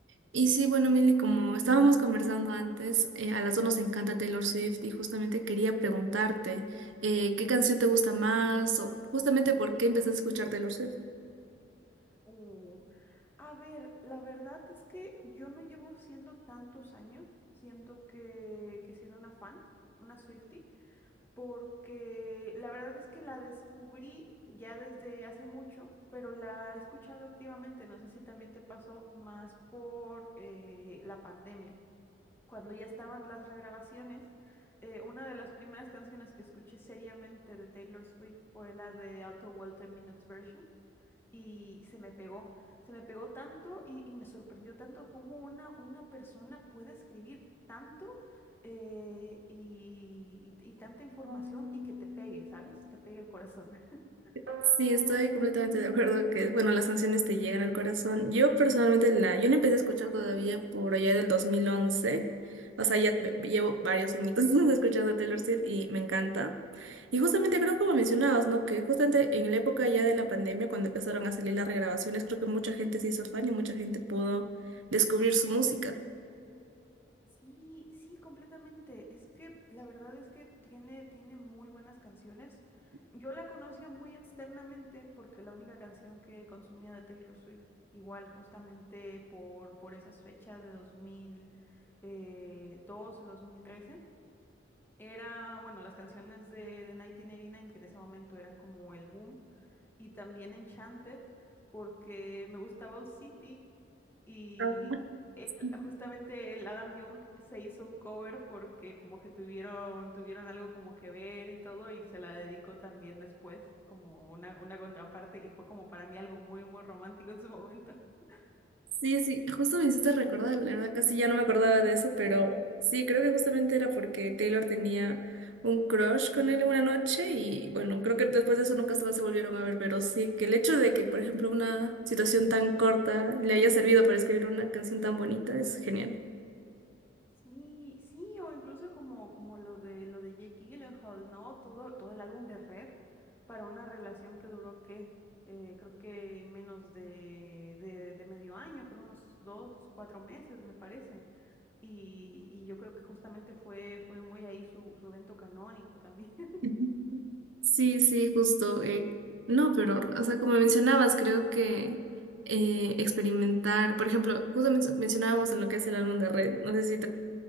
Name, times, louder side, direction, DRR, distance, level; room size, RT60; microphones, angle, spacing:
voice 1, 0.3-10.9 54.8-62.3 62.8-74.5 74.9-76.0 104.6-105.0 105.6-105.7 119.0-122.6 122.9-125.3 125.6-136.2 156.6-157.2 157.7-159.1 159.5-162.0 162.5-167.1, right 2 dB, 90° right, 7 dB, 1.1 m, -28 dB
voice 2, 12.2-17.2 17.6-19.6 20.0-21.1 21.4-31.7 32.5-40.6 41.3-47.4 47.7-52.7 53.0-54.0 77.4-82.6 82.8-87.6 87.9-94.0 95.0-99.7 100.0-103.6 104.3-104.9 105.4-113.6 113.9-118.0 118.3-118.5 137.4-142.9 143.5-145.1 145.5-151.6 151.8-156.6, equal, 10° left, -1 dB, 2.1 m, -47 dB
sound 1, 51.3-52.8 54.5-56.4, right 1 dB, 70° right, 2.0 m, -42 dB
22.5 x 8.4 x 5.8 m, 2.8 s
head